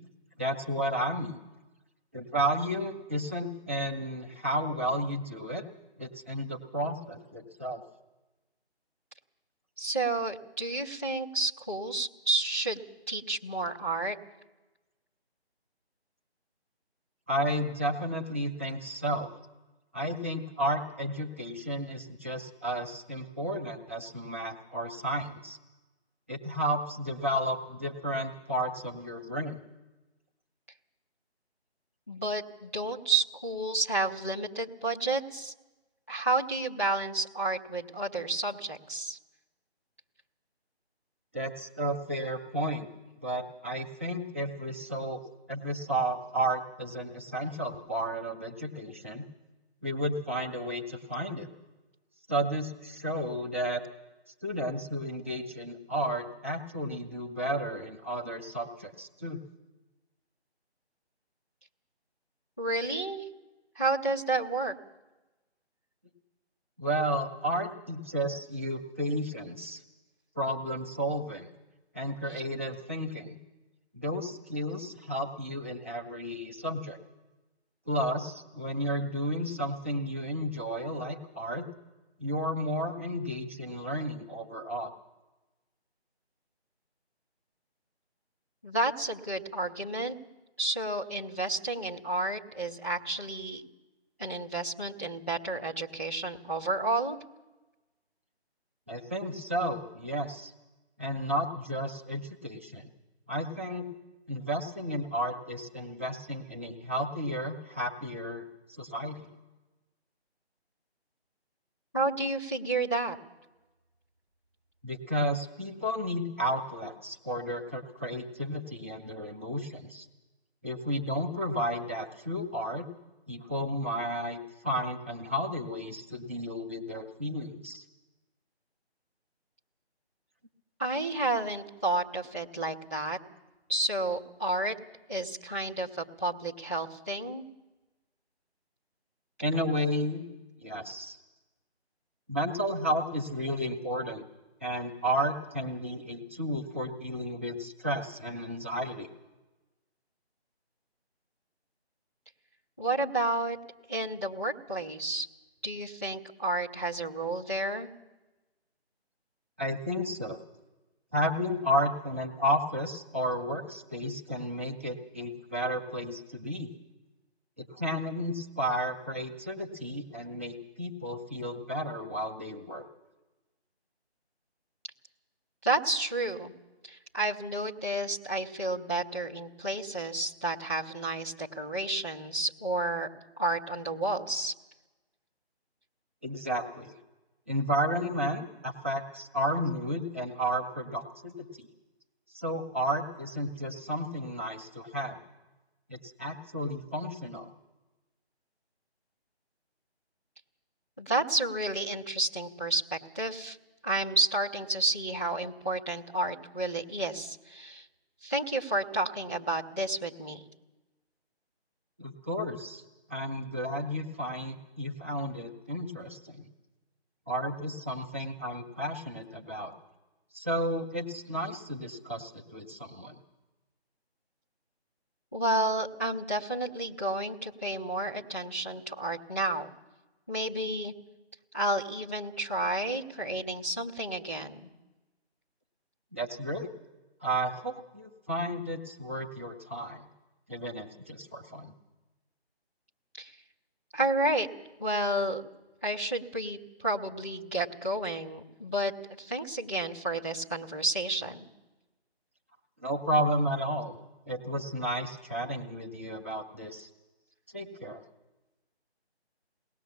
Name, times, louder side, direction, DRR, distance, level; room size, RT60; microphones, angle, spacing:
voice 1, 0.4-1.4 2.1-5.6 6.0-7.8 17.3-19.3 19.9-25.6 26.3-29.6 41.3-42.9 43.2-45.2 45.5-49.2 49.8-51.5 52.3-53.8 54.4-59.4 66.8-69.8 70.4-71.5 71.9-73.4 73.9-77.0 77.9-81.7 82.2-84.9 98.9-100.5 101.0-102.9 103.3-103.8 104.3-109.3 114.8-120.1 120.6-122.9 123.3-127.8 139.4-140.3 140.6-141.2 142.3-144.3 144.6-149.1 159.6-160.4 161.1-166.7 167.6-172.8 186.2-186.9 187.5-191.7 192.3-195.2 195.9-197.5 212.0-212.8 213.1-216.5 217.3-219.7 220.3-223.2 236.1-236.7 237.2-240.1 240.5-241.7 252.8-254.0 254.3-256.9 257.5-258.0, equal, 10° right, -3 dB, 0.9 m, -32 dB
voice 2, 9.8-12.8 13.1-14.2 32.1-35.5 36.1-39.2 62.6-63.3 63.7-64.7 88.6-90.1 90.6-93.6 94.2-97.2 111.9-113.2 130.8-133.2 133.7-134.7 135.1-137.4 152.8-153.6 153.9-155.3 155.6-157.9 175.6-176.5 176.8-183.1 183.4-184.5 201.0-203.6 203.8-207.8 208.2-210.4 225.3-229.7 230.3-230.9 231.5-234.6 243.2-243.3 243.9-244.5 244.8-245.4 245.8-248.9 249.2-251.5, right 2 dB, 10° left, -9 dB, 0.8 m, -31 dB
21.5 x 18.5 x 7.3 m, 1.1 s
figure-of-eight pair, 160°, 33 cm